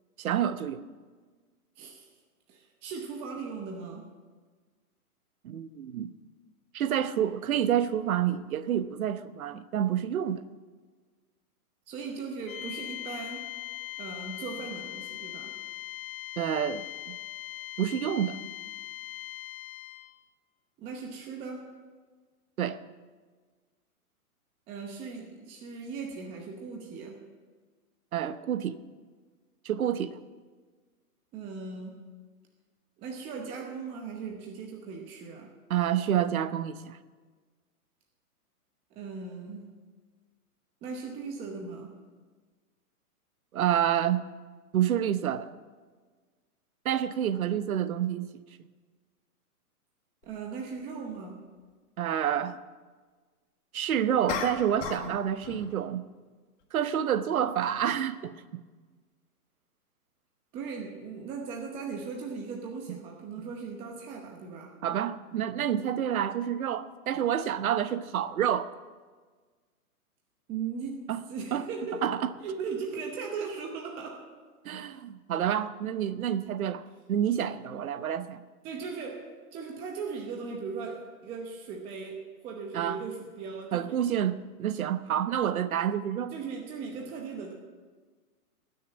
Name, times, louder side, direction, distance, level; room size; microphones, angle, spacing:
voice 1, 0.2-0.8 5.4-6.1 6.7-10.4 16.4-17.2 17.8-18.4 22.6-22.8 28.1-28.8 29.6-30.2 35.7-37.0 43.5-44.2 44.7-45.5 46.8-48.3 52.0-52.6 53.7-56.0 56.7-58.6 62.9-63.0 64.8-68.7 71.1-71.2 71.5-71.7 72.0-72.3 74.6-76.8 77.1-78.4 82.7-83.0 83.7-86.3, right 10 dB, 65° right, 1.0 m, -28 dB
voice 2, 1.8-2.1 2.5-4.1 11.9-13.5 14.0-15.5 20.8-21.7 24.7-27.2 31.3-32.0 33.0-35.5 38.9-39.7 40.8-42.0 50.2-51.4 60.5-64.8 70.5-71.0 71.3-72.1 72.4-74.2 78.6-84.0 86.3-87.5, right 5 dB, 15° right, 0.8 m, -38 dB
sound 1, 12.5-20.2, left 15 dB, 60° left, 1.8 m, -40 dB
sound 2, 50.2-50.3 54.3-55.2 55.4-55.8, left 6 dB, 30° left, 1.6 m, -34 dB
19.5 x 6.7 x 8.9 m
hypercardioid pair, 155°, 46 cm